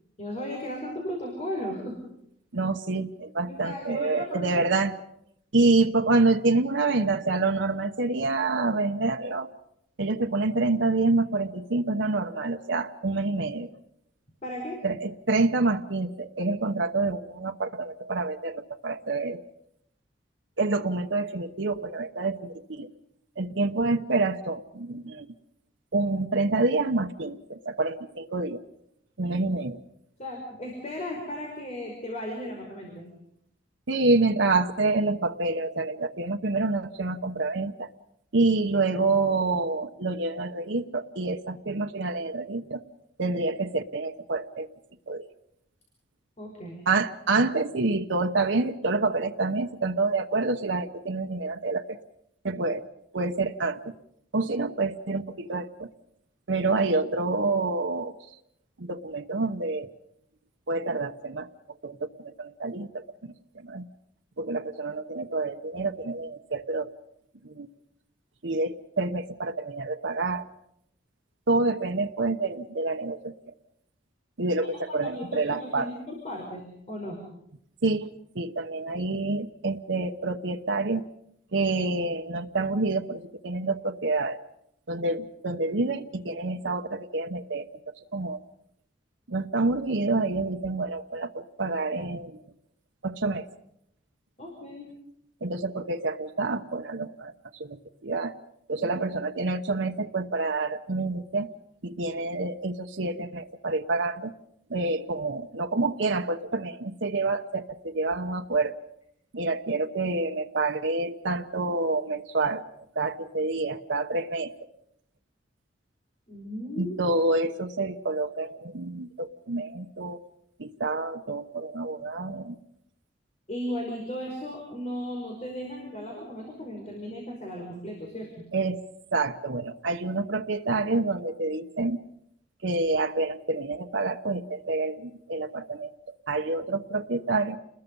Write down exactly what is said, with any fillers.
Yo no sabía que era tanto protocolo. No, sí, es bastante, de, de verdad. Y pues, cuando tienes una venda, o sea, lo normal sería venderlo. Ellos te ponen treinta días más cuarenta y cinco, es lo normal, o sea, un mes y medio. ¿Para qué? Tre- treinta más quince es el contrato de un, un apartamento para venderlo, o sea, para hacer el, el documento definitivo, pues la venta definitiva. El tiempo de espera son mm, un treinta días más quince, o sea, cuarenta y cinco días, un mes y medio. O sea, espera es para que te vayas del apartamento. Sí, mientras haces los papeles, o sea, mientras firmas primero una opción a compraventa y luego lo llevan al registro y esas firmas finales del registro tendría que ser en esos cuarenta y cinco días. Okay. An antes, si todo está bien, si todos los papeles están bien, si están todos de acuerdo, si la gente tiene el dinero antes de la fecha, se puede, puede ser antes. O si no, puede ser un poquito después. Pero hay otros documentos donde puede tardarse más, porque un documento no está listo, porque no se llama, porque la persona no tiene todo el dinero, tiene que iniciar, pero mm, pide tres meses para terminar de pagar. Todo depende pues de, de la negociación y de lo que se acuerden entre las partes. ¿O no? Sí, sí, también hay este, propietarios que no están urgidos, por eso que tienen dos propiedades, donde, donde viven y tienen esa otra que quieren meter. Entonces, como no están urgidos, ellos dicen, bueno, pues la puedes pagar en ocho meses. Okay. Entonces, porque se ajusta pues, a, a, a sus necesidades. Entonces, la persona tiene ocho meses pues para dar un inicio y tiene esos siete meses para ir pagando, eh, como, no como quieran, pues también se lleva, se, se llevan a un acuerdo. Mira, quiero que me pague tanto mensual, cada quince días, cada tres meses. Mm. Y todo eso se coloca en un documento pisado, todo por un abogado. Igualito eso no, no te dejan entrar al apartamento porque no termine de cancelarlo completo, ¿cierto? Exacto, bueno, hay unos propietarios donde te dicen que apenas termines de pagar, pues te entrega el, el apartamento. Hay otros propietarios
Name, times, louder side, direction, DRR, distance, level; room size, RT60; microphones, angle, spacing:
voice 1, 0.2-2.0 3.5-4.6 14.4-14.8 30.2-33.1 46.4-46.9 74.9-77.2 94.4-94.9 98.8-98.9 116.3-117.1 123.5-128.3, equal, 40° left, 0 dB, 5.3 m, -36 dB
voice 2, 2.5-4.9 5.5-9.5 10.0-13.7 14.8-19.4 20.6-22.9 23.4-25.3 25.9-28.6 29.2-29.8 33.9-37.9 38.3-42.8 43.2-44.7 45.1-45.3 46.9-52.0 52.4-52.9 53.1-53.9 54.3-55.9 56.5-58.1 58.8-59.9 60.7-61.5 61.8-63.8 64.4-66.9 67.4-67.7 68.4-70.4 71.5-73.3 74.4-75.9 77.8-81.0 81.5-84.4 84.9-87.7 88.1-88.4 89.3-92.4 93.0-93.4 95.4-98.3 98.7-101.5 101.8-104.3 104.7-108.8 109.3-112.6 112.9-114.5 116.8-120.2 120.6-122.6 128.5-128.8 129.1-132.0 132.6-135.9 136.3-137.6, right 3 dB, 85° right, 5 dB, 1.0 m, -27 dB
29.0 x 21.0 x 5.5 m, 0.76 s
head